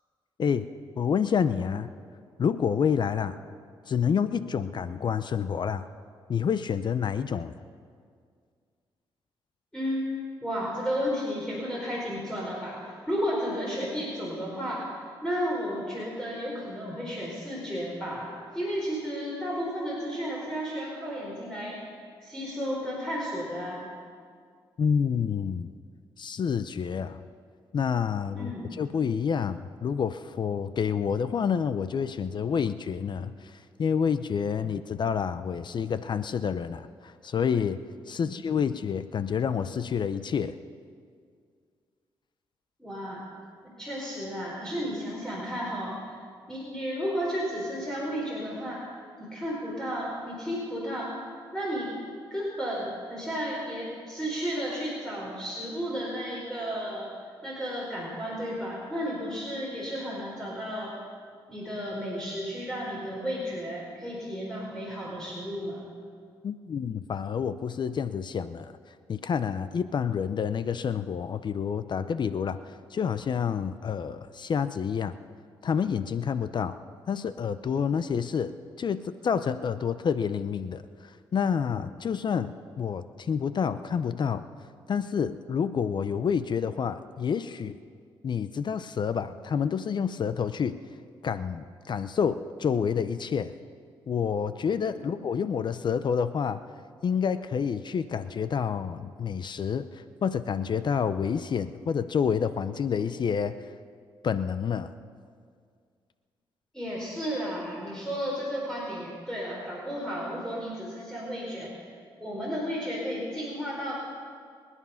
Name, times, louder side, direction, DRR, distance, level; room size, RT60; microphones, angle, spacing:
voice 1, 1.0-1.9 2.4-3.4 3.9-5.9 6.3-7.5 24.8-25.7 26.2-27.2 27.7-37.8 38.1-40.5 66.4-68.7 69.1-75.1 75.6-76.8 77.1-84.4 84.9-87.8 88.2-90.8 91.2-93.5 94.1-96.6 97.0-103.5 104.2-104.9, left 7 dB, 50° left, 12 dB, 0.6 m, -28 dB
voice 2, 9.7-10.1 10.4-21.9 22.2-23.8 28.3-28.8 38.2-38.5 42.8-43.2 43.6-46.2 46.5-48.9 49.2-51.1 51.5-52.0 52.3-57.1 57.4-60.9 61.5-65.8 94.9-95.2 106.7-113.9, equal, 5° left, -5 dB, 4.3 m, -33 dB
25.0 x 9.9 x 5.7 m, 2.1 s
cardioid pair, 80°, 10 cm